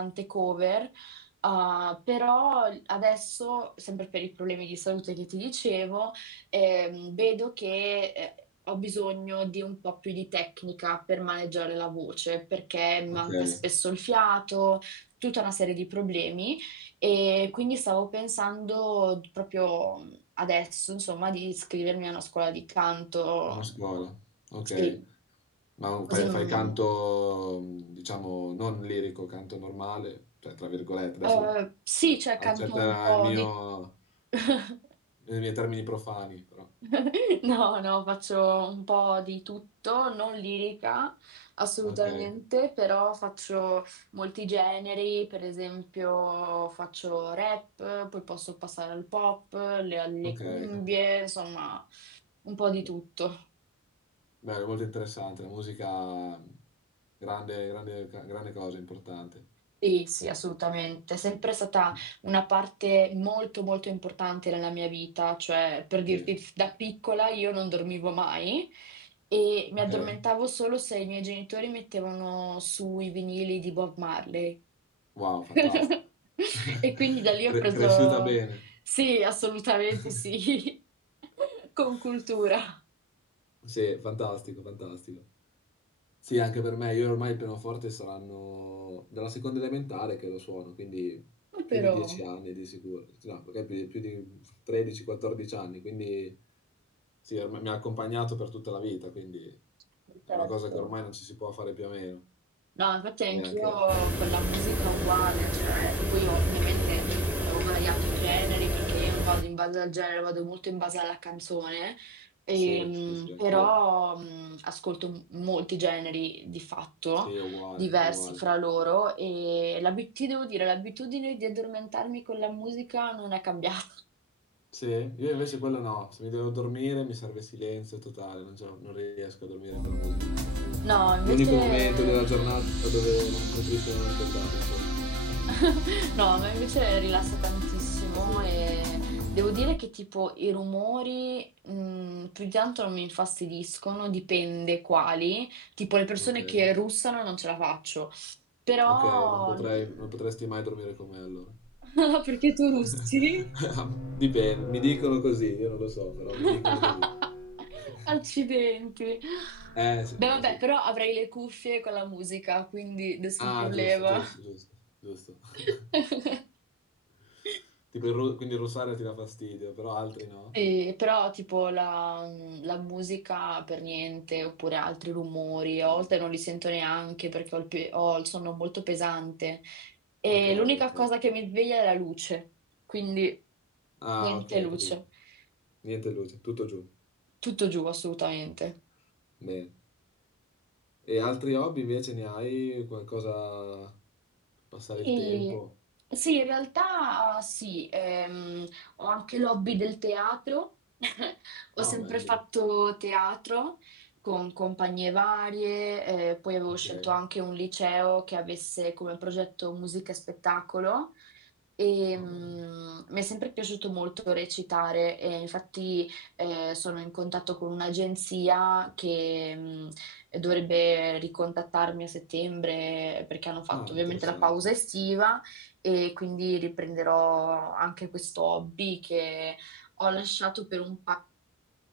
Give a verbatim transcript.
tante cover, uhm, però adesso, sempre per i problemi di salute che ti dicevo, ehm, vedo che, ehm, ho bisogno di un po' più di tecnica per maneggiare la voce, perché mi manca Okay. spesso il fiato, tutta una serie di problemi e quindi stavo pensando d proprio, mhmm, adesso insomma di iscrivermi a una scuola di Una canto. scuola, Sì. okay. Ma Così fai fai non canto, mhmm, diciamo non lirico, canto normale, cioè tra virgolette, adesso Uhm, sì, cioè canto un accetta il po' di mio i miei termini profani, però. No, no, faccio un po' di tutto, non lirica Okay. assolutamente, però faccio molti generi, per esempio faccio rap, poi posso passare al pop, le alle Okay. cumbie, insomma un po' di tutto. Beh, molto interessante. La musica grande grande ca grande cosa, importante. Sì, sì, assolutamente. È sempre stata una parte molto, molto importante nella mia vita, cioè per Sì. dirti f da piccola io non dormivo mai e mi Okay. addormentavo solo se i miei genitori mettevano su i vinili di Bob Marley. Wow, fantastico. E quindi da lì ho Cre cresciuta preso bene. sì, assolutamente sì, con cultura. Sì, fantastico, fantastico. Sì, anche per me. Io ormai il pianoforte saranno dalla seconda elementare che lo suono, quindi Ah più di dieci però. anni di sicuro. S no, magari più di più di tredici, quattordici anni, quindi sì, orm mi ha accompagnato per tutta la vita, quindi è una cosa che Certo. ormai non ci si può fare più a meno. No, infatti Neanche anch'io con la musica uguale, cioè poi io ovviamente ho variato i generi, perché io non vado in base al genere, vado molto in base alla canzone, Sì, sì, sì, ehm, anch'io. però, mhmm, ascolto m molti generi di fatto, Sì, uguale, diversi uguale. fra loro e l'abi ti devo dire, l'abitudine di addormentarmi con la musica non è cambiata. Sì? Io invece quello no. Se mi devo dormire mi serve silenzio totale, non ce la non riesco a dormire con musica. No, L'unico momento invece della giornata dove non preferisco non ascoltarla forse. No, a me invece rilassa Ah tantissimo sì? e devo dire che tipo i rumori, mhmm, più di tanto non mi infastidiscono, dipende quali, tipo le persone Okay. che russano non ce la faccio, Okay, non però potrei non mhmm potresti mai dormire con me allora. Ah, perché tu russi? Dipende, mi dicono così, io non lo so, però mi dicono così. Accidenti. Eh sì, Beh eh vabbè, sì. però avrai le cuffie con la musica, quindi nessun Ah giusto, problema. giusto, giusto, giusto. Tipo il ru quindi il russare ti dà fastidio, però altri no? Sì, però tipo la mhmm, la musica per niente, oppure altri rumori, a Okay. volte non li sento neanche perché ho il pe ho il sonno molto pesante e Okay, l'unica okay. cosa che mi sveglia è la luce, quindi Ah niente okay, capito. luce. Niente luce, tutto giù. Tutto giù, assolutamente. Bene. E altri hobby invece ne hai? Qualcosa passare il Sì, tempo? sì, in realtà sì, ehm, ho anche l'hobby del teatro. Ho Ah sempre bello. fatto teatro con compagnie varie, ehm, poi avevo scelto Okay. anche un liceo che avesse come progetto musica e spettacolo, Ah bello. ehm, mi è sempre piaciuto molto recitare e infatti, ehm, sono in contatto con un'agenzia che, mhmm, dovrebbe ricontattarmi a settembre perché hanno fatto Ah ovviamente la pausa interessante. estiva e quindi riprenderò anche questo hobby che ho lasciato per un pa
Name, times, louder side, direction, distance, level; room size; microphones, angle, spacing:
voice 1, 0.0-8.3 8.7-23.6 24.8-25.0 26.1-26.7 31.2-33.5 34.3-34.8 36.8-52.2 52.4-53.4 59.8-74.5 75.6-76.0 76.4-78.3 78.9-80.7 81.4-82.8 91.5-92.2 100.3-100.9 102.8-123.9 130.8-132.2 135.5-148.3 148.7-149.8 151.8-153.5 156.3-157.0 157.7-159.7 160.2-164.3 165.5-166.4 167.4-167.6 170.5-179.9 180.2-182.4 182.9-183.3 184.2-185.0 187.4-188.7 195.0-195.6 196.1-200.7 201.0-211.1 211.8-231.2, right 6 dB, 45° right, 0.4 m, -29 dB
voice 2, 13.1-13.6 23.5-24.2 24.5-25.0 25.8-31.5 32.4-33.9 35.3-36.7 41.8-42.3 50.2-50.9 54.4-56.6 57.2-59.4 66.1-66.3 69.9-70.2 75.2-75.8 76.5-77.1 77.5-78.6 79.9-80.2 83.6-85.2 86.2-91.2 91.7-96.3 97.2-99.5 100.3-102.2 103.3-103.8 106.7-106.9 112.5-113.7 117.2-118.4 124.7-130.3 131.2-134.9 138.3-138.5 146.2-146.6 149.0-151.6 152.8-157.0 157.8-158.1 159.8-160.6 163.4-164.6 165.0-165.7 167.3-167.6 167.9-170.6 175.8-176.0 180.3-181.0 184.0-184.9 185.8-186.9 189.4-189.7 191.1-193.9 194.7-195.7 201.8-202.3 206.8-207.1 212.2-212.4 223.7-224.5, left 3 dB, 30° left, 0.6 m, -33 dB
sound 1, 103.9-109.4, equal, 10° right, 0.9 m, -28 dB
sound 2, 129.7-139.7, equal, 80° right, 1.1 m, -30 dB
old door, 150.0-150.1 151.8-152.5 152.9-158.4 159.2-160.5, left 1 dB, 75° left, 1.3 m, -41 dB
3.7 x 3.2 x 2.2 m
head